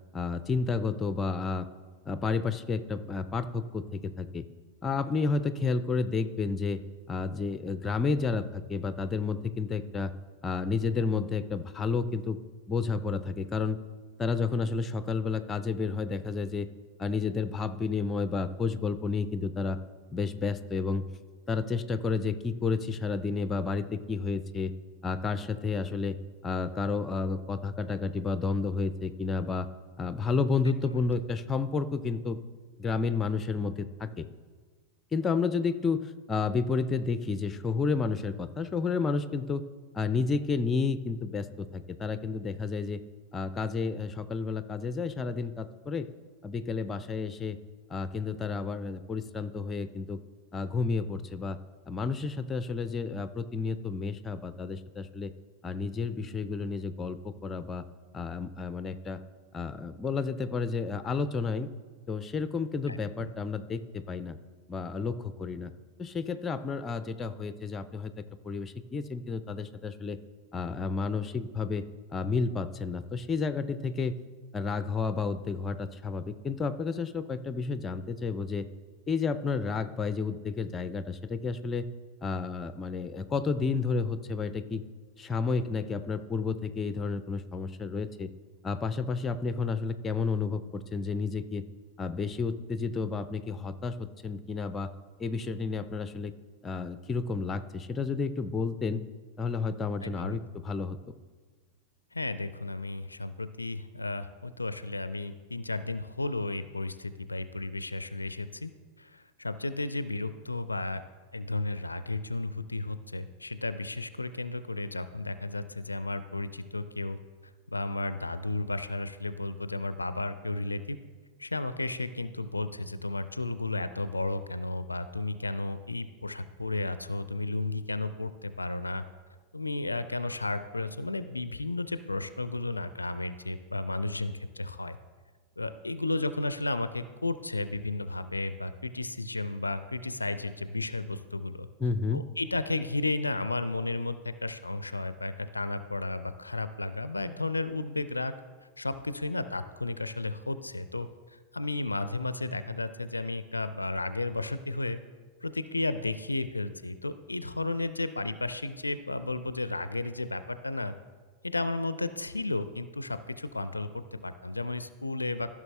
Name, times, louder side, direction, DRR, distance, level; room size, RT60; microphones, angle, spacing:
voice 1, 0.1-1.7 2.1-4.4 4.8-6.8 7.1-10.1 10.4-12.4 12.7-13.8 14.2-16.7 17.0-19.8 20.1-21.0 21.5-24.7 25.0-26.2 26.4-29.7 30.0-32.4 32.8-34.3 35.1-39.6 39.9-43.0 43.3-46.1 46.4-47.6 47.9-50.2 50.5-51.6 51.9-55.3 55.6-57.8 58.1-59.2 59.5-61.7 62.1-64.4 64.7-65.7 66.0-68.1 68.4-70.2 70.5-71.8 72.1-74.2 74.5-78.7 79.1-81.9 82.2-84.8 85.2-88.3 88.6-91.6 92.0-94.9 95.2-96.3 96.6-99.0 99.4-101.0 141.8-142.3, left 4 dB, 20° left, 12 dB, 0.5 m, -31 dB
voice 2, 62.9-63.3 100.0-100.4 102.1-108.7 109.0-111.0 111.3-117.2 117.7-121.0 121.4-129.0 129.5-135.0 135.6-141.7 142.1-148.3 148.8-155.0 155.4-160.9 161.4-165.5, left 2 dB, 80° left, 13 dB, 0.4 m, -33 dB
15.0 x 6.1 x 3.2 m, 1.5 s
figure-of-eight pair, 90°, 0 cm